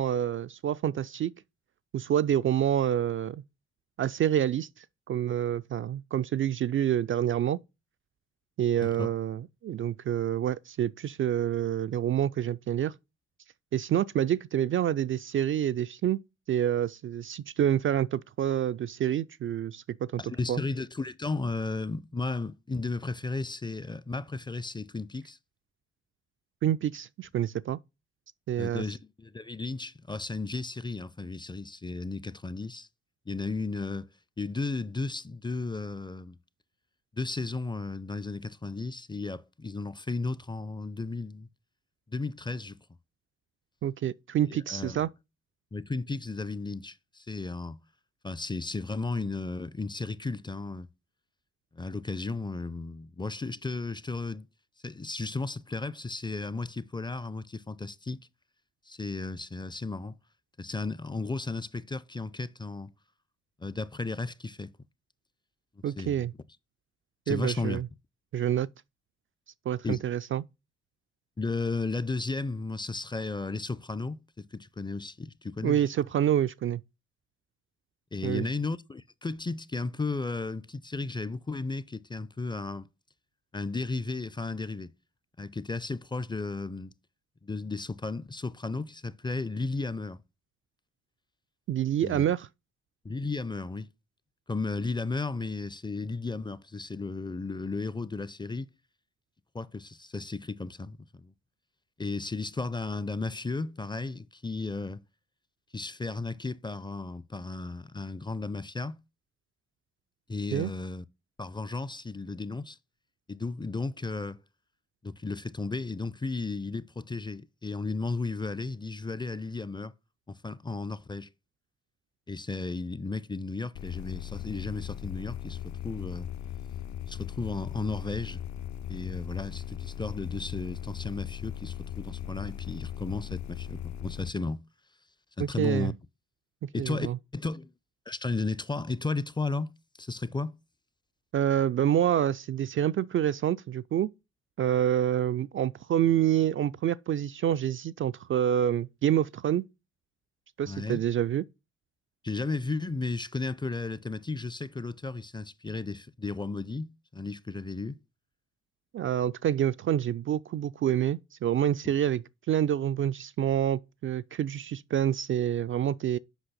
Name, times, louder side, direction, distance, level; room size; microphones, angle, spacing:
voice 1, 0.0-1.3 1.9-3.4 4.0-7.6 8.6-12.9 13.7-16.2 16.5-20.6 26.6-27.8 28.5-28.9 43.8-45.1 65.8-66.3 67.3-67.9 68.3-68.7 69.7-70.4 75.6-76.8 78.2-78.4 91.7-92.5 110.5-110.7 135.4-135.9 136.6-137.2 141.3-144.1 144.6-149.7 150.6-151.5 158.9-166.2, right 10 dB, 40° right, 0.4 m, -27 dB
voice 2, 20.2-25.4 28.6-32.9 33.3-34.1 34.4-36.4 37.1-41.5 42.1-42.8 44.4-45.0 45.7-47.8 48.2-50.9 51.7-54.5 54.8-58.2 58.9-60.1 60.6-62.9 63.6-64.7 65.8-66.3 67.3-67.8 69.8-70.0 71.4-75.9 78.1-82.9 83.5-84.9 85.4-86.9 87.4-90.2 92.0-92.2 93.0-93.9 94.5-98.7 99.5-101.3 102.0-105.0 105.7-109.0 110.3-111.0 111.4-112.8 113.3-114.4 115.0-119.9 120.3-121.3 122.3-126.3 127.1-128.4 128.9-134.6 135.4-135.9 136.7-137.1 137.3-137.7 138.1-139.7 140.0-140.5 150.7-151.0 152.2-158.0, left 3 dB, 15° left, 0.5 m, -34 dB
sound 1, 123.7-134.3, left 10 dB, 55° left, 0.6 m, -38 dB
8.0 x 5.6 x 4.1 m
hypercardioid pair, 45°, 35 cm